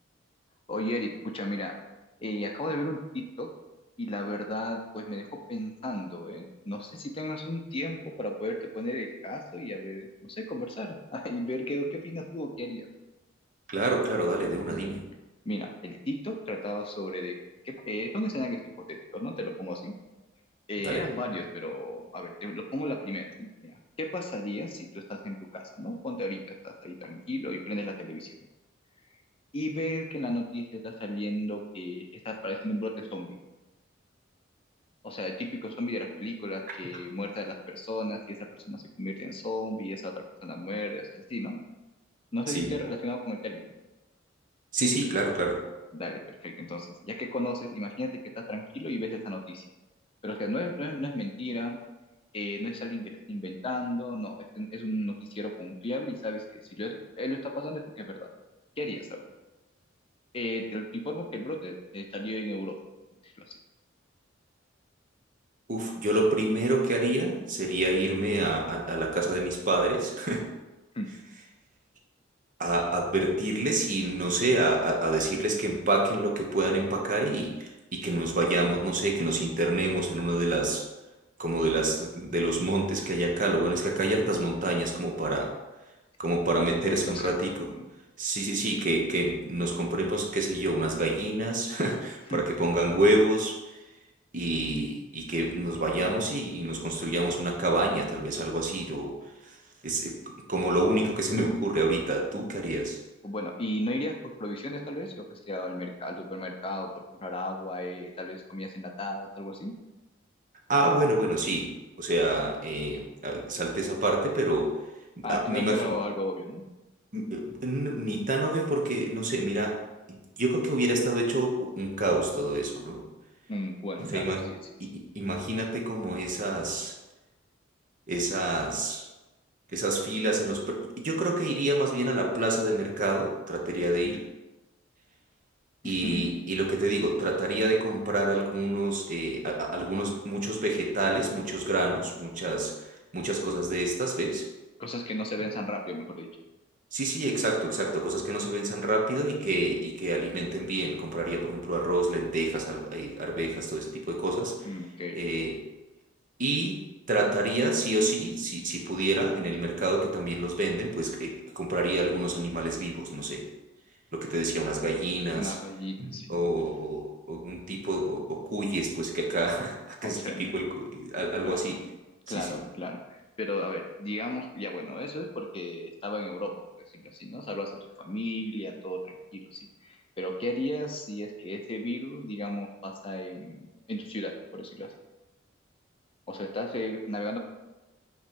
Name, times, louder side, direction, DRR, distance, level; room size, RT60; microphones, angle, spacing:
voice 1, 0.7-1.8 2.2-3.5 4.0-12.9 15.5-17.4 17.6-18.6 18.9-19.9 20.7-28.3 29.5-33.4 35.0-38.4 38.7-41.6 42.3-43.7 45.9-49.6 50.2-51.8 52.3-56.4 56.7-58.3 58.8-59.3 60.3-62.8 63.2-63.6 70.9-71.1 86.5-87.5 87.8-87.9 92.3-92.4 103.2-109.7 115.2-116.6 123.5-124.6 135.8-136.3 144.8-146.3 154.6-155.4 165.3-166.3 170.0-170.5 171.4-171.6 172.3-176.5 176.9-177.7 178.0-184.9 186.3-187.4, left 1 dB, 30° left, 3 dB, 0.6 m, -35 dB
voice 2, 13.7-15.0 20.8-21.1 42.5-42.7 44.7-45.7 65.7-70.4 72.6-80.8 81.4-85.5 86.2-87.7 88.2-93.8 94.3-99.1 99.4-99.6 99.8-100.1 100.5-103.0 110.7-111.7 112.0-114.7 115.2-115.9 117.1-119.8 120.1-123.0 124.0-124.4 124.8-126.9 128.1-129.0 129.7-134.2 135.8-144.5 146.9-154.5 155.1-155.6 156.4-156.8 157.1-163.4 164.1-165.6 166.0-171.8 172.3-172.6, right 2 dB, 45° right, 1 dB, 1.1 m, -28 dB
8.3 x 3.2 x 5.2 m, 1.1 s
head